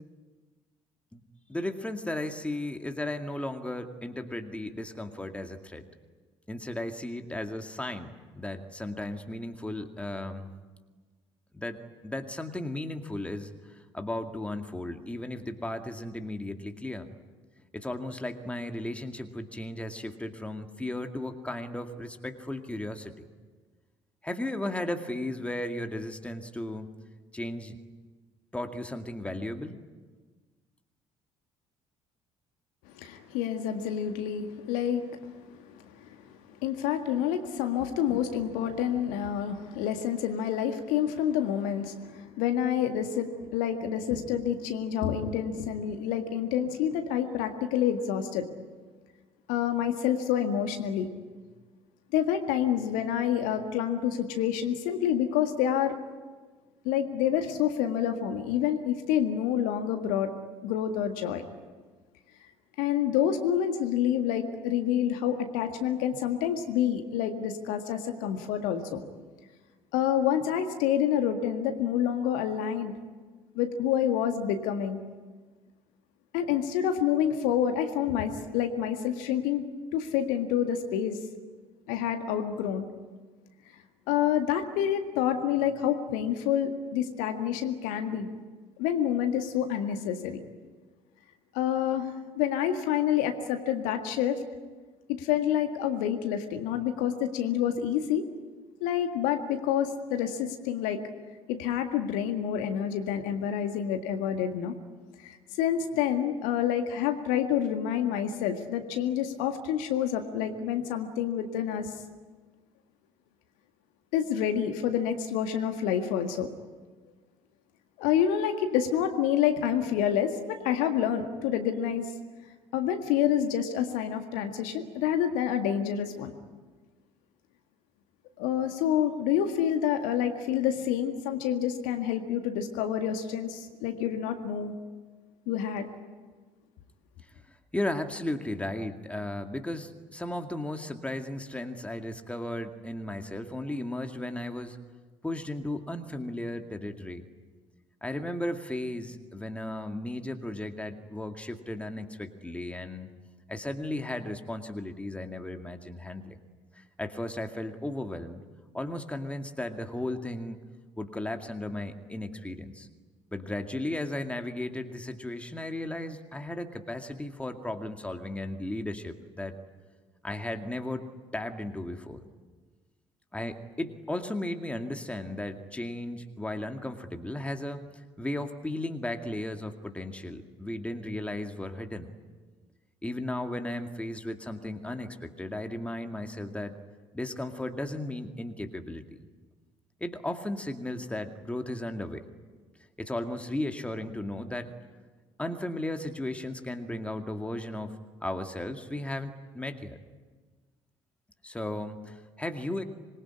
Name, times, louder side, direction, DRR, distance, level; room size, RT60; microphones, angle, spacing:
voice 1, 1.5-5.8 6.5-10.5 11.5-17.1 17.7-23.3 24.2-26.9 27.3-27.8 28.5-29.8 137.5-144.8 145.2-147.3 148.0-153.1 153.5-156.4 156.7-158.4 158.7-160.6 161.0-162.9 163.3-169.6 170.2-171.1 171.3-172.2 173.3-177.8 178.2-182.1 183.0-186.7 187.1-189.3 190.0-192.2 193.0-194.7 195.4-198.0 198.2-200.0 201.4-202.8, left 1 dB, 10° left, 6 dB, 2.2 m, -35 dB
voice 2, 32.9-35.2 35.5-36.1 36.6-48.5 49.5-51.1 52.1-56.0 56.8-60.3 60.6-61.4 62.8-69.0 69.9-72.9 73.6-75.0 76.3-79.6 79.9-81.2 81.9-82.9 84.1-88.3 88.8-90.4 91.5-92.1 92.4-94.4 95.1-98.3 98.8-101.0 101.5-104.7 105.2-111.9 114.1-116.5 118.0-122.1 122.7-126.3 128.4-134.8 135.5-135.9, left 9 dB, 60° left, 6 dB, 1.9 m, -28 dB
26.0 x 21.5 x 9.8 m, 1.4 s
figure-of-eight pair, 50°, 15 cm